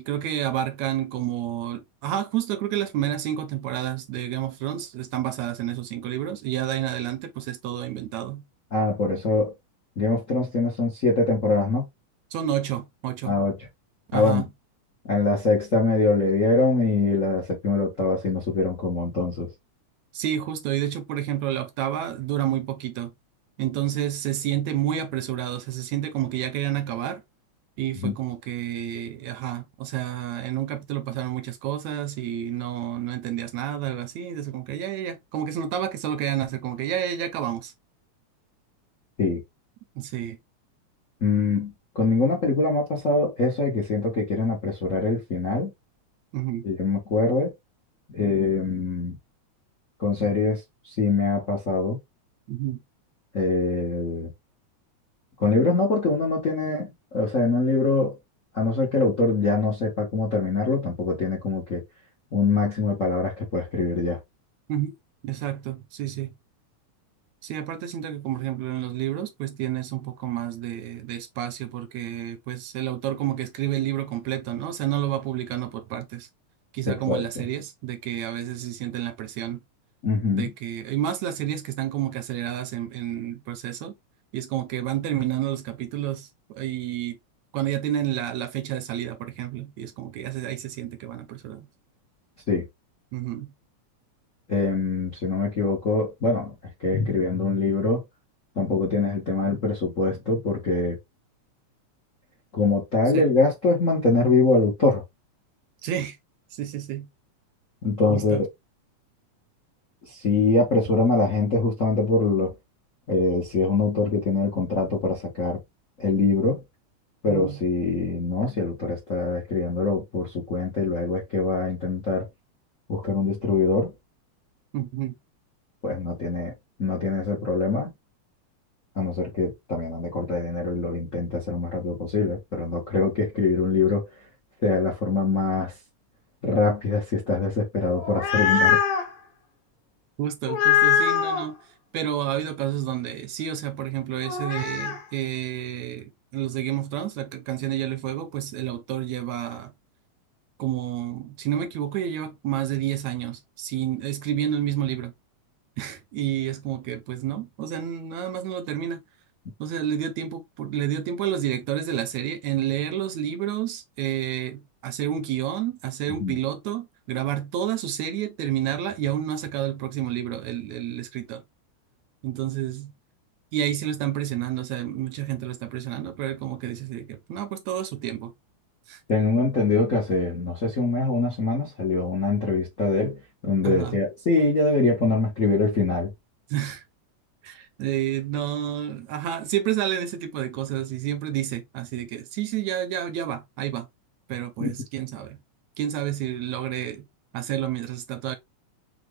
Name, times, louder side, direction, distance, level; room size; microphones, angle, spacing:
voice 1, 0.0-8.4 12.3-13.4 14.1-14.5 20.1-23.1 23.6-27.2 27.8-37.7 40.0-40.4 46.3-46.7 52.5-52.8 64.7-64.9 65.2-66.3 67.4-76.3 76.7-79.6 80.3-83.9 84.3-87.2 87.5-91.7 93.1-93.5 103.1-103.3 105.8-106.2 106.5-107.1 108.1-108.5 117.3-117.6 124.7-125.2 140.2-141.6 141.9-149.7 150.6-155.1 155.8-159.0 159.6-171.4 172.2-172.9 173.5-178.3 178.9-179.0 183.6-184.0 186.5-186.8 187.4-193.9 194.3-195.4 195.8-197.1 197.3-198.4, right 11 dB, 75° right, 1.9 m, -29 dB
voice 2, 8.7-9.5 10.0-11.9 13.2-13.6 14.1-14.4 15.0-19.5 28.0-28.1 39.2-39.4 41.2-45.7 46.6-47.5 48.1-49.2 50.0-52.0 53.3-54.3 55.4-56.9 57.1-58.2 58.5-61.8 62.3-64.2 76.9-77.2 80.0-80.5 92.5-92.6 94.5-96.5 96.8-98.0 98.6-101.0 102.5-105.0 107.8-108.5 110.1-112.5 113.1-115.6 116.0-116.6 117.2-122.3 122.9-123.9 125.8-126.5 126.8-127.9 128.9-134.0 134.6-135.7 136.4-138.8 166.2-166.4 179.1-186.1 194.6-194.7, left 3 dB, 55° left, 0.9 m, -23 dB
sound 1, 137.9-139.1 140.5-141.4 144.2-145.0, left 8 dB, 85° left, 2.6 m, -22 dB
5.9 x 2.4 x 3.2 m
omnidirectional pair, 3.4 m